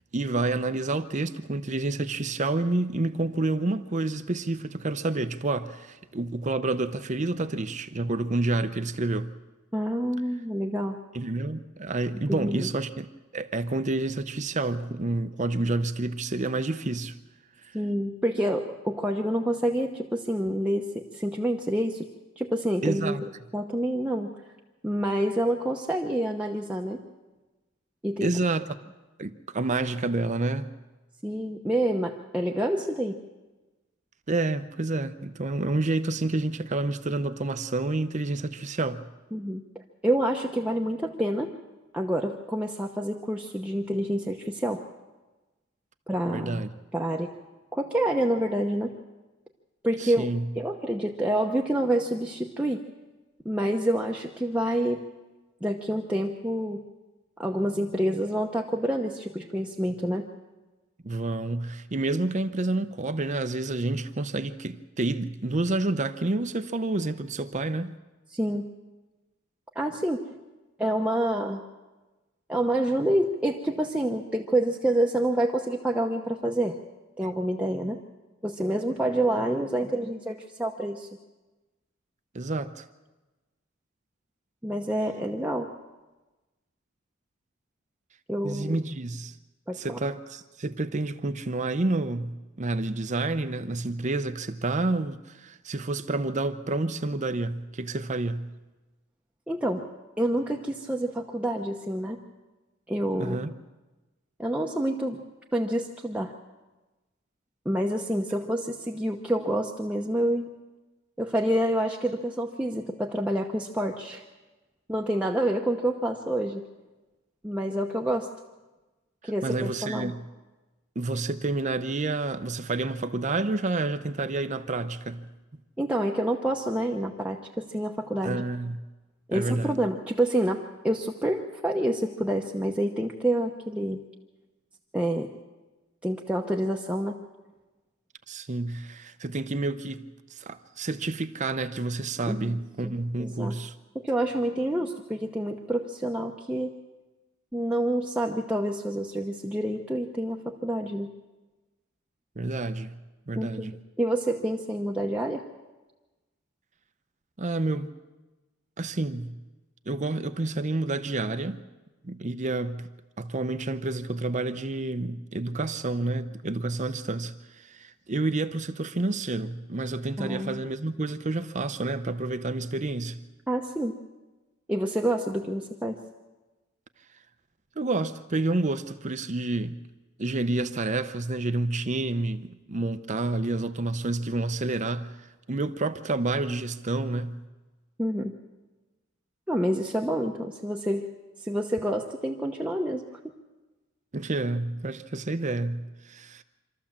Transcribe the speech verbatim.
e vai analisar o texto com inteligência artificial e me, e me concluir alguma coisa específica que eu quero saber. Tipo, ah, o, o colaborador está feliz ou está triste, de acordo com o diário que ele escreveu. Ah, legal. Entendeu? Aí, bom, isso eu Uhum. acho que é, é com inteligência artificial. Um código JavaScript seria mais difícil. Sim, porque o o código não consegue, tipo assim, ler se- sentimentos, seria isso? Tipo assim, a inteligência Exato, artificial também não. Mas ela consegue analisar, né? E tentar. exato. A mágica dela, né? Sim, é, ma- é legal isso daí. É, pois é. Então é um, é um jeito assim que a gente acaba misturando automação e inteligência artificial. Uhum. Eu acho que vale muito a pena agora começar a fazer curso de inteligência artificial para Verdade. para área, qualquer área, na verdade, né? Porque eu, eu Sim. acredito, é óbvio que não vai substituir, mas eu acho que vai, daqui a um tempo, algumas empresas vão estar cobrando esse tipo de conhecimento, né? Vão. E mesmo que a empresa não cobre, né? Às vezes a gente consegue que- ter, nos ajudar, que nem você falou o exemplo do seu pai, né? Sim. Ah, sim. É uma, é uma ajuda e, e, tipo assim, tem coisas que às vezes você não vai conseguir pagar alguém para fazer. Tem alguma ideia, né? Você mesmo pode ir lá e usar a inteligência artificial para isso. Exato. Mas é, é legal. E me Eu, diz, pode você falar. tá, você pretende continuar aí no, na área de design, né? Nessa empresa que você tá? Ou se fosse para mudar, para onde você mudaria? O que que você faria? Então, eu nunca quis fazer faculdade assim, né? Eu, Aham. eu não sou muito fã de estudar. Mas assim, se eu fosse seguir o que eu gosto mesmo, eu, eu faria, eu acho que educação física para trabalhar com esporte. Não tem nada a ver com o que eu faço hoje, mas é o que eu gosto. Queria ser Mas aí você, profissional. você terminaria, você faria uma faculdade ou já, já tentaria ir na prática? Então, é que eu não posso, né, ir na prática sem a faculdade. Ah, é Esse é o verdade. problema. Tipo assim, na- eu super faria se eu pudesse, mas aí tem que ter aquele, é, tem que ter autorização, né? Sim. Você tem que meio que sa- certificar, né, que você sabe Uhum. com com um Exato. curso. O que eu acho muito injusto, porque tem muito profissional que não sabe talvez fazer o serviço direito e tem a faculdade, né? Verdade, verdade. Uhum. E você pensa em mudar de área? Ah, meu, assim, eu, go- eu pensaria em mudar de área. Iria, atualmente a empresa que eu trabalho é de educação, né? Educação à distância. Eu iria para o setor financeiro, mas eu tentaria fazer a Ah, mesma coisa que eu já faço, né? Para aproveitar a minha experiência. ah, sim. E você gosta do que você faz? Eu gosto, peguei um gosto por isso de gerir as tarefas, né? Gerir um time, montar ali as automações que vão acelerar o meu próprio trabalho de gestão, né? Uhum. Ah, mas isso é bom, então. Se você, se você gosta, tem que continuar mesmo. Mentira, eu acho que essa é a ideia.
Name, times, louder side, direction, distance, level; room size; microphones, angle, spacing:
voice 1, 0.1-9.3 11.1-13.1 13.3-17.2 17.6-17.8 22.8-23.2 28.2-28.6 29.2-30.7 34.3-39.0 46.3-46.7 50.0-50.5 61.0-68.0 82.3-82.9 88.4-89.3 89.8-98.5 103.2-103.5 119.2-120.2 121.0-125.3 128.2-128.8 129.3-129.8 138.3-143.8 152.4-152.9 153.3-153.7 157.4-157.9 158.8-159.4 159.9-161.6 162.0-162.9 163.2-173.2 177.8-179.8 180.2-185.1 185.5-187.4 194.1-196.4, right 2 dB, 35° right, 0.7 m, -29 dB
voice 2, 9.7-11.0 12.3-12.7 17.7-22.1 22.4-23.2 23.5-24.3 24.8-27.0 28.0-28.3 31.2-33.2 39.3-41.5 41.9-44.8 46.1-46.6 46.9-47.3 47.7-48.9 49.8-52.8 53.4-55.0 55.6-56.8 57.4-60.2 68.3-68.6 69.7-70.2 70.8-71.6 72.5-76.8 77.2-78.0 78.4-81.1 84.6-85.7 88.3-88.8 89.7-90.0 99.5-99.9 100.2-102.2 102.9-103.4 104.4-105.2 105.5-106.3 107.6-110.5 111.2-114.2 114.9-116.6 117.4-118.3 119.2-120.1 125.8-128.5 129.3-134.0 134.9-135.3 136.0-137.2 142.3-142.6 142.8-142.9 143.2-143.6 143.9-146.7 147.5-151.1 153.4-155.4 170.2-170.6 173.5-173.9 174.7-176.0 188.0-188.3 189.5-191.0 191.4-193.0, right 1 dB, 5° right, 0.9 m, -28 dB
26.0 x 13.5 x 7.3 m
head